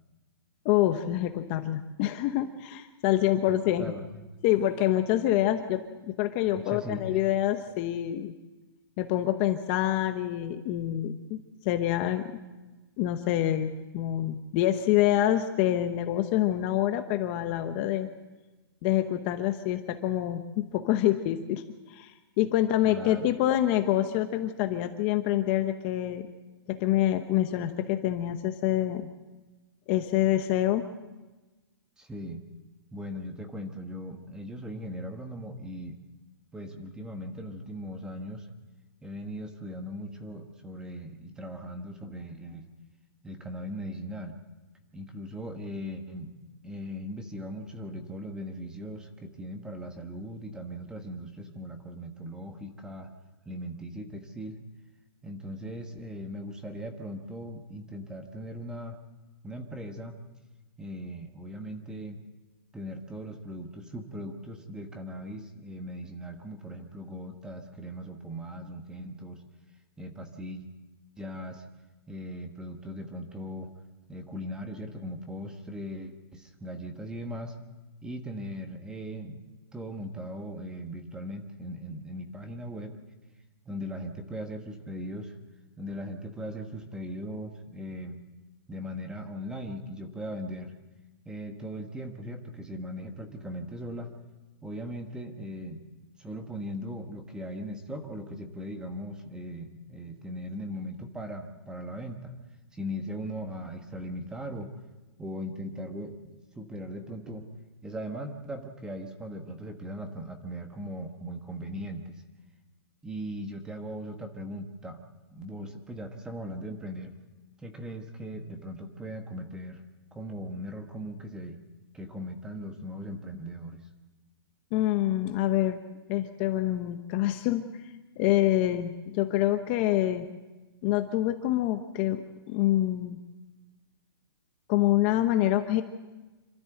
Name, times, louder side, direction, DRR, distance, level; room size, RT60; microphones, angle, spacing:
voice 1, 0.6-3.9 4.4-8.3 9.0-11.4 11.6-12.4 13.0-18.1 18.8-21.6 21.9-26.3 26.7-29.1 29.9-30.8 124.7-125.8 126.1-127.7 128.2-130.2 130.8-133.2 134.7-135.8, left 13 dB, 30° left, 8 dB, 0.9 m, -26 dB
voice 2, 3.5-4.2 6.6-7.2 22.8-23.3 32.0-32.4 32.9-36.0 36.5-38.5 39.0-42.7 43.2-44.4 44.9-46.3 46.6-53.1 53.4-54.6 55.2-59.0 59.4-60.2 60.8-62.2 62.7-69.4 70.0-70.7 71.2-71.6 72.1-73.7 74.1-77.5 78.0-79.4 79.7-83.0 83.6-85.3 85.8-88.2 88.7-90.7 91.2-94.1 94.6-95.8 96.2-102.3 102.7-104.7 105.2-107.5 107.8-112.2 113.0-115.0 115.3-117.1 117.6-119.8 120.1-121.6 121.9-123.8, equal, 5° right, 5 dB, 1.3 m, -39 dB
26.5 x 13.5 x 7.9 m, 1.2 s
hypercardioid pair, 165°, 13 cm